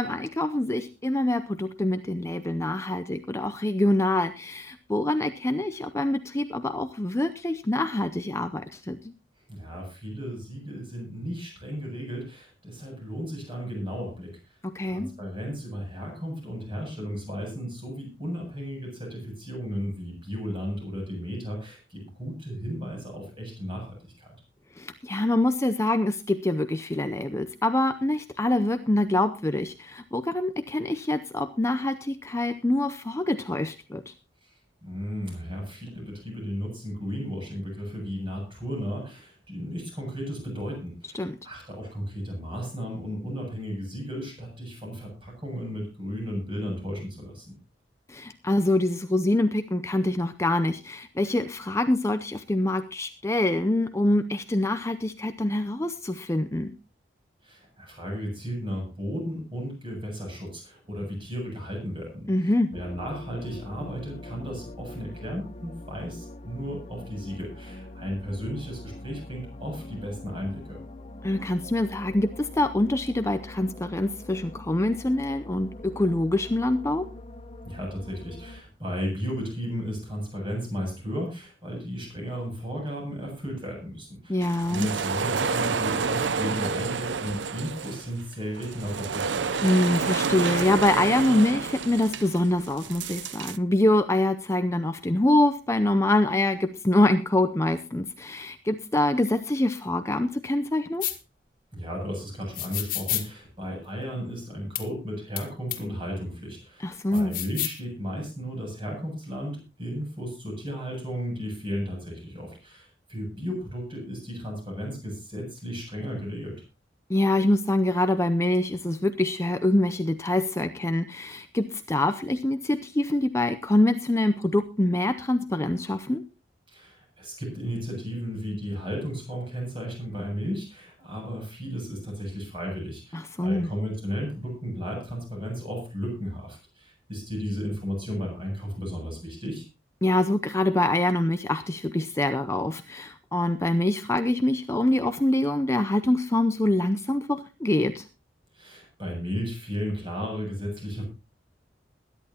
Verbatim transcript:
Beim Einkaufen sehe ich immer mehr Produkte mit dem Label nachhaltig oder auch regional. Woran erkenne ich, ob ein Betrieb aber auch wirklich nachhaltig arbeitet? Ja, viele Siegel sind nicht streng geregelt, deshalb lohnt sich da ein genauer Blick. Okay. Transparenz über Herkunft und Herstellungsweisen sowie unabhängige Zertifizierungen wie Bioland oder Demeter geben gute Hinweise auf echte Nachhaltigkeit. Ja, man muss ja sagen, es gibt ja wirklich viele Labels, aber nicht alle wirken da glaubwürdig. Woran erkenne ich jetzt, ob Nachhaltigkeit nur vorgetäuscht wird? Hm, ja, viele Betriebe, die nutzen Greenwashing-Begriffe wie naturnah, die nichts Konkretes bedeuten. Stimmt. Achte auf konkrete Maßnahmen und unabhängige Siegel, statt dich von Verpackungen mit grünen Bildern täuschen zu lassen. Also dieses Rosinenpicken kannte ich noch gar nicht. Welche Fragen sollte ich auf dem Markt stellen, um echte Nachhaltigkeit dann herauszufinden? Ja, frage gezielt nach Boden- und Gewässerschutz oder wie Tiere gehalten werden. Mhm. Wer nachhaltig arbeitet, kann das offen erklären und weiß nur auf die Siegel. Ein persönliches Gespräch bringt oft die besten Einblicke. Äh, Kannst du mir sagen, gibt es da Unterschiede bei Transparenz zwischen konventionell und ökologischem Landbau? Ja, tatsächlich. Bei Biobetrieben ist Transparenz meist höher, weil die strengeren Vorgaben erfüllt werden müssen. Ja. Konventionelle Betriebe oft weniger Einblick und Infos sind seltener verbreitet. Hm, verstehe. Ja, bei Eiern und Milch fällt mir das besonders auf, muss ich sagen. Bio-Eier zeigen dann auf den Hof, bei normalen Eier gibt es nur einen Code meistens. Gibt es da gesetzliche Vorgaben zur Kennzeichnung? Ja, du hast es gerade schon angesprochen. Bei Eiern ist ein Code mit Herkunft und Haltung Pflicht. Ach so. Bei Milch steht meist nur das Herkunftsland, Infos zur Tierhaltung, die fehlen tatsächlich oft. Für Bioprodukte ist die Transparenz gesetzlich strenger geregelt. Ja, ich muss sagen, gerade bei Milch ist es wirklich schwer, irgendwelche Details zu erkennen. Gibt es da vielleicht Initiativen, die bei konventionellen Produkten mehr Transparenz schaffen? Es gibt Initiativen wie die Haltungsformkennzeichnung bei Milch, aber vieles ist tatsächlich freiwillig. Ach so. Bei konventionellen Produkten bleibt Transparenz oft lückenhaft. Ist dir diese Information beim Einkaufen besonders wichtig? Ja, so gerade bei Eiern und Milch achte ich wirklich sehr darauf. Und bei Milch frage ich mich, warum die Offenlegung der Haltungsform so langsam vorangeht. Bei Milch fehlen klare gesetzliche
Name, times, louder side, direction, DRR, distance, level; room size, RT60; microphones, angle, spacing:
voice 1, 0.0-9.1 14.7-15.1 24.8-34.1 41.1-41.3 48.1-56.7 62.3-62.7 71.2-77.0 84.3-84.9 89.6-101.0 106.8-107.3 117.1-126.2 133.1-133.7 140.0-148.1, left 1 dB, 15° left, 9 dB, 0.6 m, -25 dB
voice 2, 9.5-14.3 14.8-24.3 34.8-47.4 57.4-62.3 62.7-70.8 77.6-89.4 101.7-116.6 126.7-139.6 148.5-151.0, equal, 30° right, 1 dB, 7.8 m, -34 dB
sound 1, 62.7-78.6, left 1 dB, 35° left, 0.9 m, -43 dB
sound 2, 84.4-93.6, right 5 dB, 85° right, 0.6 m, -29 dB
sound 3, 101.0-101.2 102.6-103.3 104.8-104.9 105.4-105.5 105.7-105.8 107.1-107.8, left 13 dB, 50° left, 2.0 m, -29 dB
21.5 x 11.0 x 2.9 m, 0.29 s
head